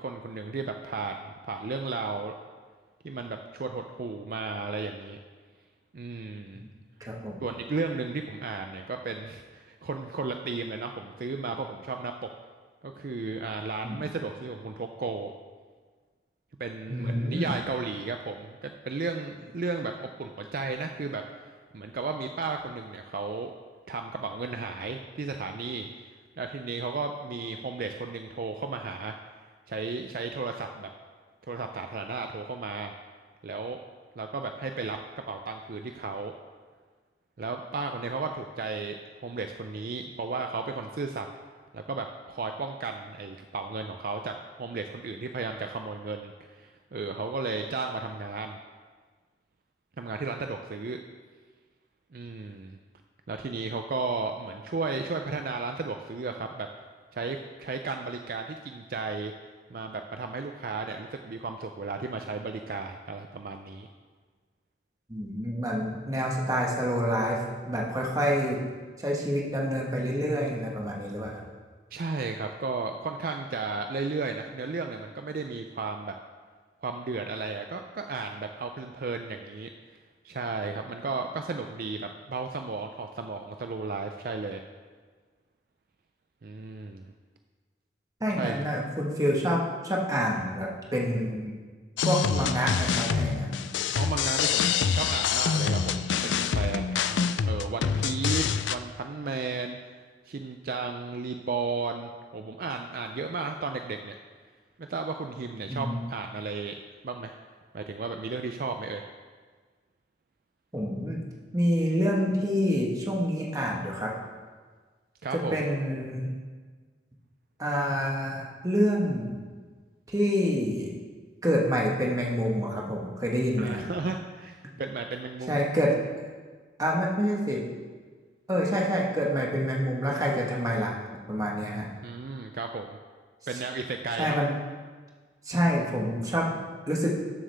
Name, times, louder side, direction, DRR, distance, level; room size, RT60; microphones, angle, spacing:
voice 1, 0.0-2.3 3.0-5.2 5.9-6.6 7.4-12.3 12.8-15.3 16.6-21.2 21.7-23.5 23.9-26.0 26.4-29.2 29.7-30.9 31.5-32.9 33.4-33.8 34.2-35.0 35.3-36.3 37.4-41.3 41.7-48.6 50.0-51.0 52.1-52.8 53.3-56.7 57.1-59.3 59.7-63.9 71.9-76.1 76.8-79.7 80.2-84.6 86.4-87.1 88.4-88.7 93.9-104.1 104.8-106.8 107.0-107.4 107.7-109.0 115.2-115.7 123.6-125.6 132.0-133.0 133.5-134.4, right 4 dB, 50° right, 6 dB, 0.4 m, -34 dB
voice 2, 7.0-7.4 13.8-14.0 16.9-17.5 65.1-68.6 69.0-71.4 88.2-91.5 92.0-93.6 105.7-106.0 110.7-111.2 111.5-114.1 115.5-116.4 117.6-119.4 120.1-120.9 121.4-123.9 125.5-125.9 126.8-127.6 128.5-131.0 131.3-131.9 134.2-134.5 135.4-136.6 136.9-137.1, equal, 20° right, -2 dB, 1.4 m, -27 dB
sound 1, 92.0-98.8, left 6 dB, 85° left, 0.4 m, -26 dB
13.0 x 7.4 x 3.4 m, 1.5 s
head